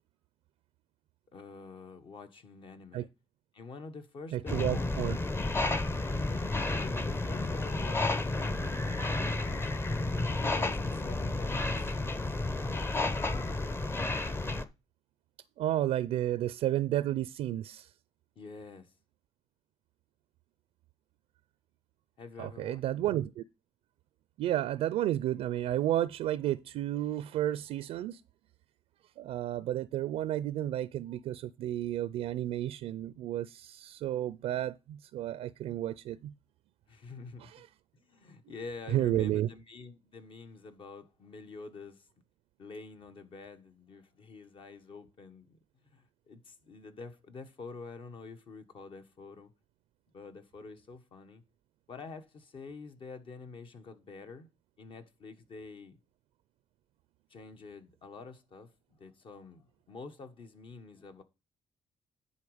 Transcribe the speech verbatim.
uh, watching anime. I In one of the I first could add episodes, more. in one of the first episodes, uh, there's a scene that is uh, Oh, like the the seven deadly sins. yes. Have you ever Okay, watched that it? one is good. Yeah, that one is good. I mean, I watched like the two first seasons, uh, but the third one I didn't like it because of the of the animation was so bad, so I, I couldn't watch it. Yeah, I remember the Really. meme, the memes about Meliodas laying on the bed with his eyes open. It's the that, that photo. I don't know if you recall that photo, but the photo is so funny. What I have to say is that the animation got better. In Netflix, they changed a lot of stuff. That some most of these memes about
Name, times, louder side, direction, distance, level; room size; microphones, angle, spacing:
voice 1, 1.3-3.1 3.5-4.9 6.2-9.7 10.4-13.9 18.3-18.9 22.2-22.8 36.9-37.5 37.9-42.1 42.6-49.5 50.1-51.4 51.9-54.5 54.8-56.0 57.3-61.2, left 4 dB, 55° left, 1.4 m, -47 dB
voice 2, 4.3-5.2 15.6-17.9 22.4-23.4 24.4-28.2 29.2-36.3 37.4-37.6 38.9-39.5, right 13 dB, 85° right, 0.4 m, -32 dB
sound 1, 4.5-14.7, left 2 dB, 20° left, 0.8 m, -31 dB
10.0 x 4.1 x 4.9 m
cardioid pair, 90°, 10 cm